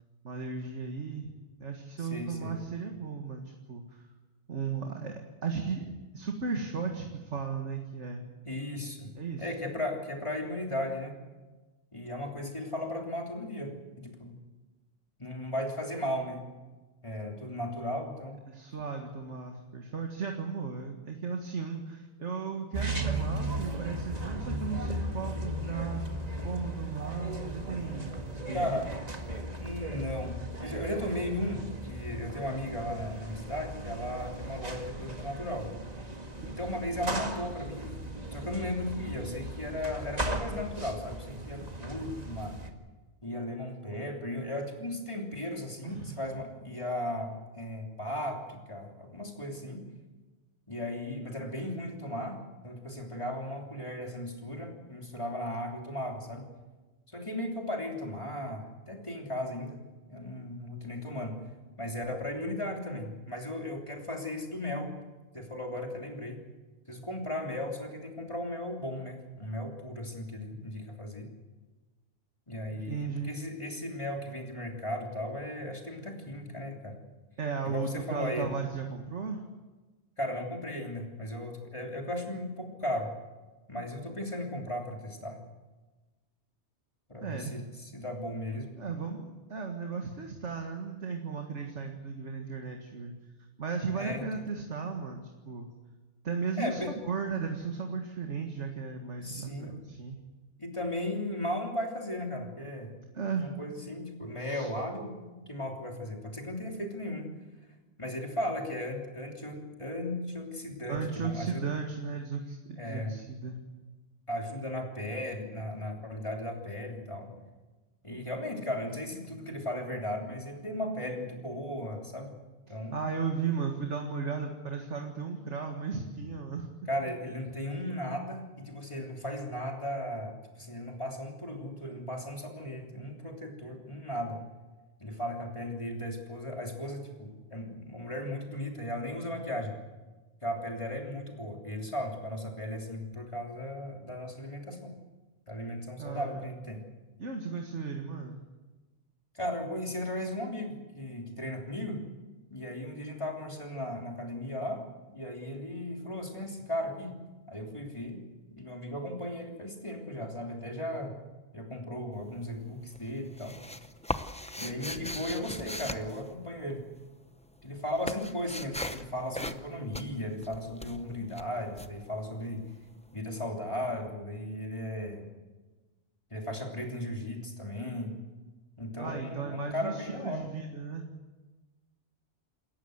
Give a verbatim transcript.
uma alergia aí. Eu acho que se eu Sei, tomasse sei. seria bom, mano. Tipo, um. é, acho que super shot que fala, né? Que é. Isso. É É, isso. que é pra, que é pra imunidade, né? E é uma coisa que ele fala pra tomar todo dia. E, tipo, não, não vai te fazer mal, né? É tudo natural, então. É suave tomar super shot. Você já tomou? Eu- É que eu, assim, eu, não- eu quero tomar, porque parece ser forte, só que eu não sei qual que dá, como tomar. Você tem Cara, experiência? não. Eu já, eu já tomei um, que eu tenho uma amiga lá na universidade, que ela tem uma loja de produto natural. Então uma vez ela contou pra mim, só que eu não lembro o que ia, eu sei que era, era só mais natural, sabe? Eu sei que ia cúrcuma, ia lemon pepper, era tipo uns temperos assim, que você faz uma, ia é, páprica, algumas coisas assim. E aí, mas era bem ruim de tomar. Então, tipo assim, eu pegava uma colher dessa mistura, misturava na água e tomava, sabe? Só que aí meio que eu parei de tomar, até tem em casa ainda, eu não, não continuei tomando. Mas era para imunidade também. Mas eu, eu quero fazer esse do mel. Você falou agora, até lembrei. Preciso comprar mel, só que tem que comprar um mel bom, né? Um mel puro, assim, que ele indica fazer. E aí, porque Entendi. esse, esse mel que vem de mercado e tal, é, acho que tem muita química, né, cara? É, Igual o você do falou Flávio aí, Tavares você já comprou? cara, não comprei ainda, mas eu, é, é que eu acho um pouco caro. Mas eu tô pensando em comprar para testar, para ver É, se, se dá bom mesmo. é, vamos. É, o negócio é testar, né? Não tem como acreditar em tudo que vem na internet hoje. Mas acho que vale a É, pena então. testar, mano. Tipo, até mesmo o É, pe- sabor, né? Deve ser um sabor diferente, já que é mais natural, sim. assim. E também mal não vai fazer, né, cara? Porque são É, coisas assim, tipo mel, alho, que mal que vai fazer? Pode ser que não tenha efeito nenhum. Mas ele fala que é anti, antioxidante, tipo, ajuda, antioxidante, né? Desoxi- Desoxida. ajuda na pele, na, na qualidade da pele e tal. E realmente, cara, não sei se tudo que ele fala é verdade, mas ele tem uma pele muito boa, sabe? Então, Ah, eu vi, mano. Fui dar uma olhada. Parece que o cara não tem um cravo, uma espinha, mano. cara, ele não tem um nada e, tipo assim, ele não faz nada, tipo assim, ele não passa um produto, ele não passa um sabonete, um protetor, um nada. Ele fala que a pele dele, da esposa, a esposa, tipo, é uma mulher muito bonita e ela nem usa maquiagem. Porque a pele dela é muito boa. E eles falam, tipo, a nossa pele é assim por causa da nossa alimentação, da alimentação saudável que a Caramba. gente tem. E onde você conheceu ele, mano? Cara, eu conheci através de um amigo que, que treina comigo. E aí um dia a gente tava conversando na, na academia lá. E aí ele falou, você conhece esse cara aqui? Aí eu fui ver. E meu amigo acompanha ele faz tempo já, sabe? Até já, já comprou alguns e-books dele e tal. E aí me indicou e eu gostei, cara. Eu acompanho ele. Ele fala bastante coisa, assim. Ele fala sobre economia, ele fala sobre humanidade, ele fala sobre vida saudável. E ele é, ele é faixa preta em jiu-jitsu também. Então, Ah, então é é um mais um cara bem da estilo de hora. vida, né?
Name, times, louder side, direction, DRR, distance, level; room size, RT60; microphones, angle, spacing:
voice 1, 0.2-1.3 1.6-4.1 4.5-5.2 5.4-5.9 6.1-8.2 9.2-9.5 18.5-26.0 26.4-28.8 45.8-46.2 72.7-73.3 77.4-79.4 87.2-87.5 88.8-93.1 93.6-95.7 96.2-100.2 103.1-103.5 104.4-104.7 110.9-113.6 122.7-126.7 146.0-146.5 147.2-148.4 179.0-181.1, right 5 dB, 90° right, 3 dB, 2.1 m, -35 dB
voice 2, 2.0-2.6 8.4-9.1 9.4-11.2 11.9-14.4 15.2-16.5 17.0-18.4 28.5-28.9 29.6-35.7 36.4-38.0 38.3-42.6 43.2-49.8 50.7-52.4 52.6-56.5 57.1-59.8 60.1-61.4 61.8-65.0 65.3-66.4 66.9-71.3 72.5-77.0 77.6-78.5 80.2-83.1 83.7-85.4 87.1-88.7 93.9-94.2 96.6-96.9 99.2-99.8 100.6-102.9 103.4-107.3 108.0-111.6 112.8-113.2 114.3-117.4 118.0-122.3 122.7-123.0 126.9-134.4 135.0-139.7 140.4-144.9 145.5-146.8 149.3-152.0 152.5-154.8 155.1-157.2 157.5-158.2 158.5-161.2 161.5-163.5 164.6-166.8 167.6-172.6 173.1-175.3 176.3-178.2 178.8-180.5, left 1 dB, 25° left, 1 dB, 3.3 m, -36 dB
sound 1, 22.7-42.7, right 1 dB, 35° right, 2.0 m, -37 dB
sound 2, 162.1-162.7 162.9-167.0 167.3-172.9, left 1 dB, 5° left, 0.7 m, -39 dB
28.0 x 14.5 x 8.0 m, 1.2 s
omnidirectional pair, 1.2 m